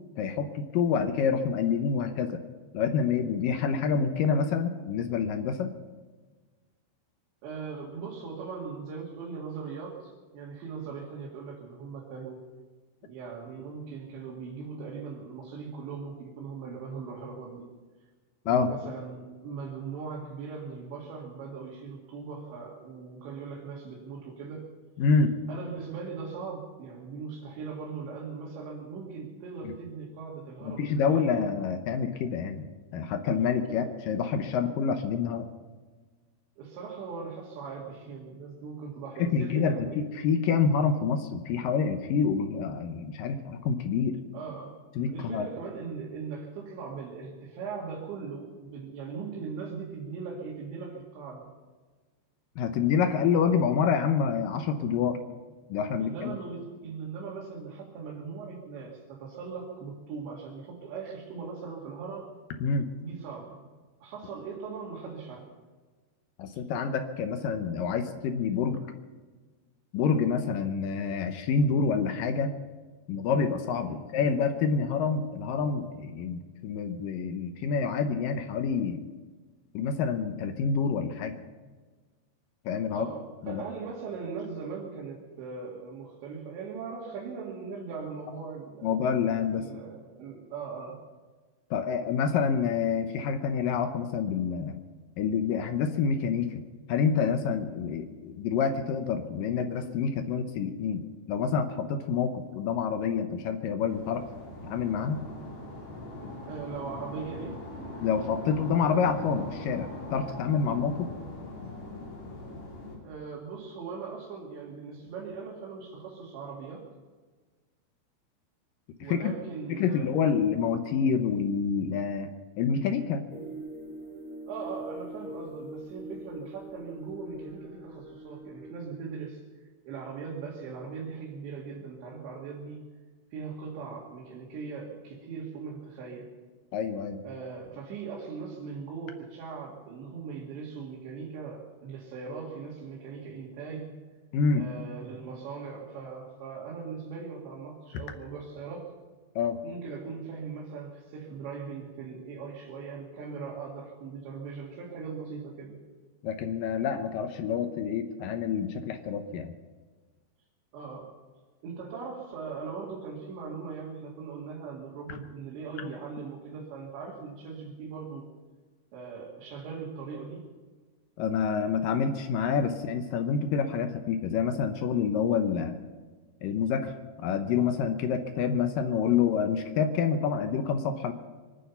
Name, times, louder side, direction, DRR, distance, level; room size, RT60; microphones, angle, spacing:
voice 1, 0.2-2.4 2.7-5.7 18.5-18.7 25.0-25.3 29.6-29.7 30.6-32.7 32.9-35.5 39.2-39.7 40.1-44.2 45.0-45.5 52.6-55.2 55.7-56.3 62.6-62.9 66.4-68.9 69.9-72.5 73.1-79.0 79.7-81.4 82.7-83.1 83.4-83.6 88.8-89.7 91.7-94.8 95.2-96.5 96.9-104.2 104.6-105.2 108.0-111.1 119.0-119.3 119.8-122.3 122.6-123.2 136.7-137.2 144.3-144.7 149.4-149.6 156.2-159.5 165.1-165.2 165.8-165.9 171.2-175.7 176.4-181.1, left 6 dB, 80° left, 7 dB, 2.0 m, -27 dB
voice 2, 7.4-12.4 13.0-17.7 18.5-24.7 25.5-31.4 33.6-33.8 36.6-40.0 44.3-44.7 45.1-51.5 56.0-62.3 63.0-63.7 64.0-65.5 73.8-74.1 82.9-88.9 89.5-91.0 106.5-107.6 113.0-116.8 119.0-120.1 124.5-129.4 129.8-132.8 133.3-136.3 137.2-143.9 144.5-148.9 149.6-155.8 160.7-161.0 161.6-168.3 168.9-170.5, right 5 dB, 80° right, -4 dB, 4.5 m, -39 dB
sound 1, 103.9-113.0, left 2 dB, 40° left, 4.1 m, -41 dB
sound 2, 123.3-129.2, right 1 dB, 30° right, 2.1 m, -43 dB
24.5 x 10.0 x 5.8 m, 1.4 s
omnidirectional pair, 5.1 m